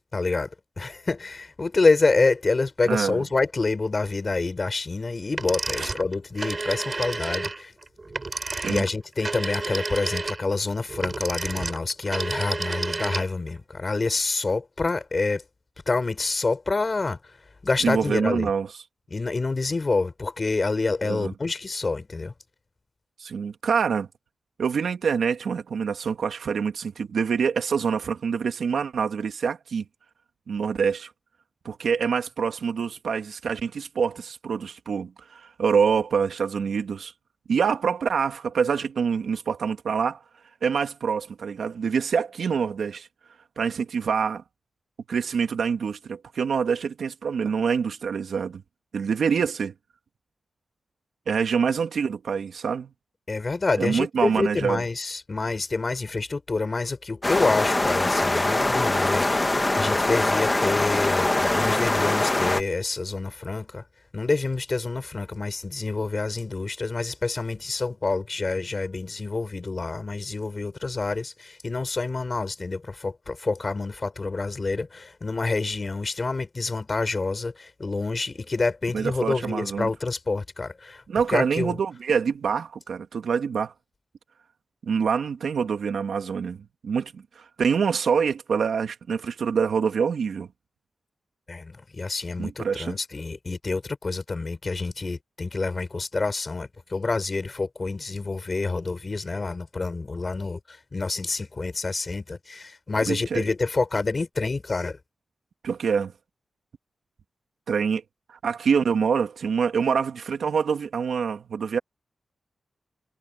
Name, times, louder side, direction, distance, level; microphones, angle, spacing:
voice 1, 0.1-0.5 0.8-7.7 8.6-15.4 15.9-17.3 17.6-18.5 19.1-22.3 53.3-63.8 64.1-81.0 81.3-81.8 91.5-105.0, left 3 dB, 45° left, 5.2 m, -27 dB
voice 2, 2.9-3.2 5.8-5.9 8.6-8.8 17.8-18.7 21.0-21.3 23.2-24.1 24.6-29.9 30.5-31.1 31.6-37.1 37.5-40.2 40.6-43.1 43.6-44.4 45.1-48.6 48.9-49.7 51.3-52.9 53.8-54.8 78.9-79.9 81.1-83.7 84.8-86.6 86.8-90.5 92.4-93.0 103.1-103.4 105.6-106.1 107.7-108.0 108.4-111.8, right 6 dB, 85° right, 2.1 m, -25 dB
sound 1, 5.3-13.5, right 3 dB, 40° right, 4.3 m, -31 dB
sound 2, 57.2-62.6, left 2 dB, 25° left, 1.4 m, -23 dB
cardioid pair, 65°, 0 cm